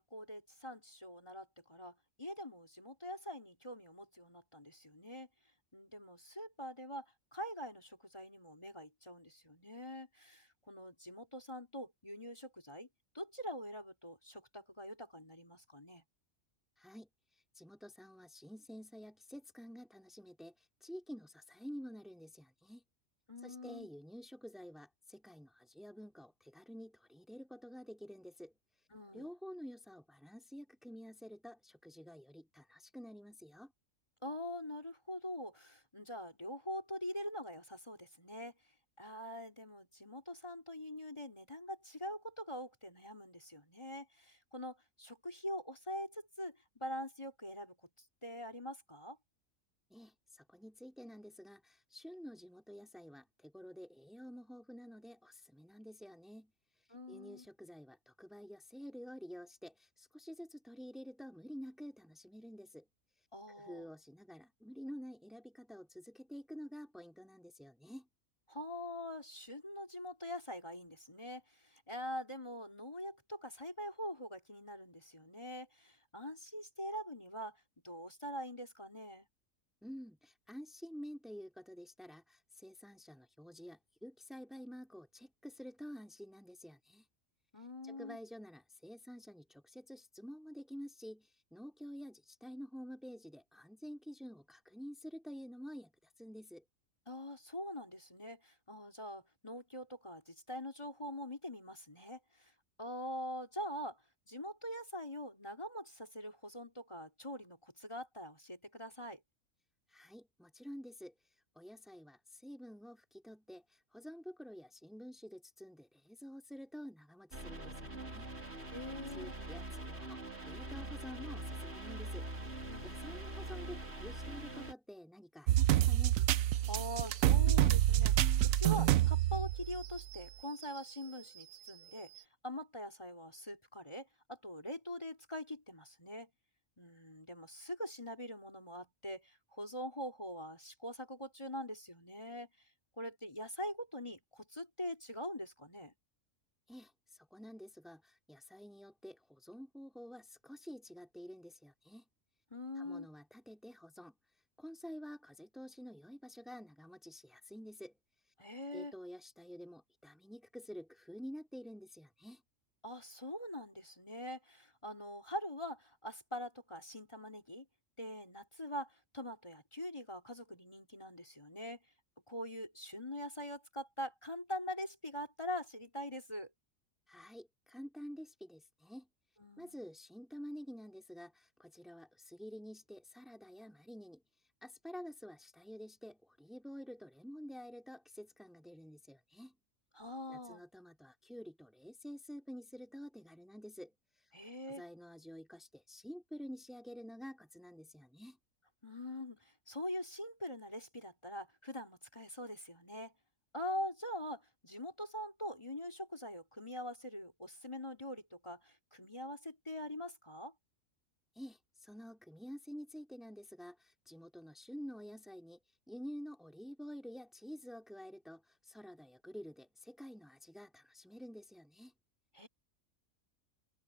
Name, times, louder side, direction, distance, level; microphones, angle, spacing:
voice 1, 0.0-5.3 5.7-7.0 7.3-12.9 13.1-16.0 23.3-23.9 28.9-29.3 34.2-38.5 39.0-47.7 48.2-49.2 56.9-57.5 63.3-63.9 68.5-77.6 77.8-79.3 87.5-88.2 97.1-102.5 102.8-104.0 104.3-109.2 118.7-119.3 122.7-123.2 126.7-128.3 128.5-132.1 132.4-136.3 136.8-142.5 143.0-145.9 152.5-153.1 158.4-158.9 162.8-167.7 168.0-171.8 172.3-176.5 179.4-179.8 189.9-190.6 194.3-194.8 198.8-203.1 203.5-210.5 222.3-222.5, left 1 dB, 20° left, 4.0 m, -44 dB
voice 2, 16.8-17.1 17.5-22.8 23.4-28.5 29.1-33.7 49.9-56.5 57.1-62.9 63.5-68.1 79.8-87.1 87.8-95.9 96.2-96.6 109.9-111.1 111.6-118.3 119.1-122.3 122.8-126.2 146.7-152.0 152.8-154.2 154.6-158.0 158.7-162.4 177.1-179.1 179.6-184.2 184.6-189.5 190.3-194.3 194.7-198.4 211.4-215.6 215.9-221.9, equal, ahead, 3.4 m, -50 dB
sound 1, 117.3-124.7, right 1 dB, 55° right, 4.4 m, -44 dB
sound 2, 125.5-130.2 130.6-130.7 131.7-131.8, right 12 dB, 80° right, 1.0 m, -28 dB
omnidirectional pair, 1.4 m